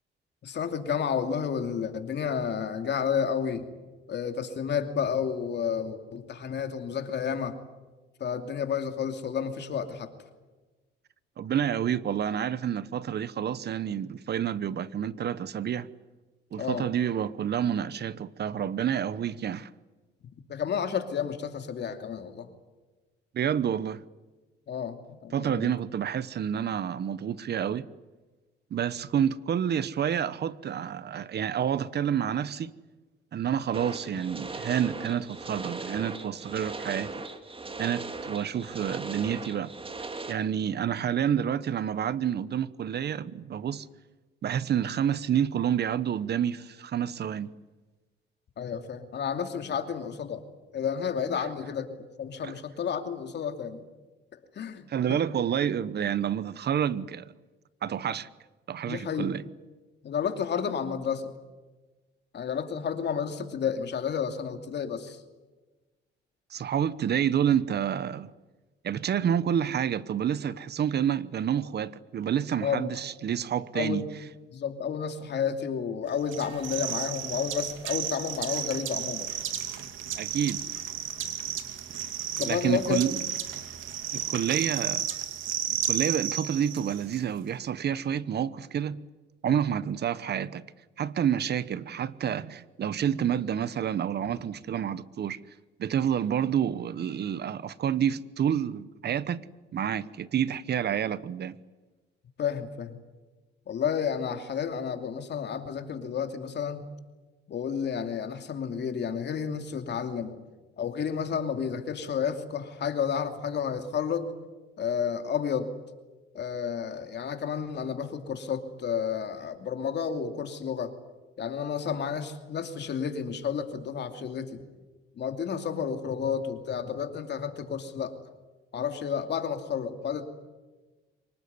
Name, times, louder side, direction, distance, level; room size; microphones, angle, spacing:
voice 1, 0.4-3.7 4.1-7.5 8.2-10.1 16.5-16.9 20.5-22.5 24.7-25.7 48.6-50.4 50.7-53.8 54.5-55.2 58.8-59.3 60.0-61.3 62.3-65.2 72.6-72.9 73.7-74.1 74.5-79.3 82.4-83.1 89.4-89.5 102.4-103.0 103.7-106.8 107.5-110.4 110.8-114.3 114.8-115.7 116.3-120.9 121.4-124.6 125.1-128.1 128.7-130.3, left 7 dB, 60° left, 2.8 m, -31 dB
voice 2, 11.4-15.9 16.5-19.7 23.3-24.0 25.3-27.9 28.7-32.7 33.3-37.1 37.8-39.7 40.3-43.9 44.4-47.5 51.4-51.5 52.4-52.5 54.9-57.3 57.8-58.3 58.7-59.4 66.5-68.3 68.8-74.0 80.2-80.6 82.4-83.2 84.1-85.1 85.7-89.0 89.4-90.6 91.0-95.4 95.8-99.4 99.7-101.6, right 9 dB, 55° right, 1.0 m, -29 dB
sound 1, 33.7-40.3, right 3 dB, 25° right, 2.4 m, -38 dB
sound 2, 76.3-87.2, right 10 dB, 80° right, 2.6 m, -33 dB
24.5 x 19.5 x 9.7 m
cardioid pair, 90°, 20 cm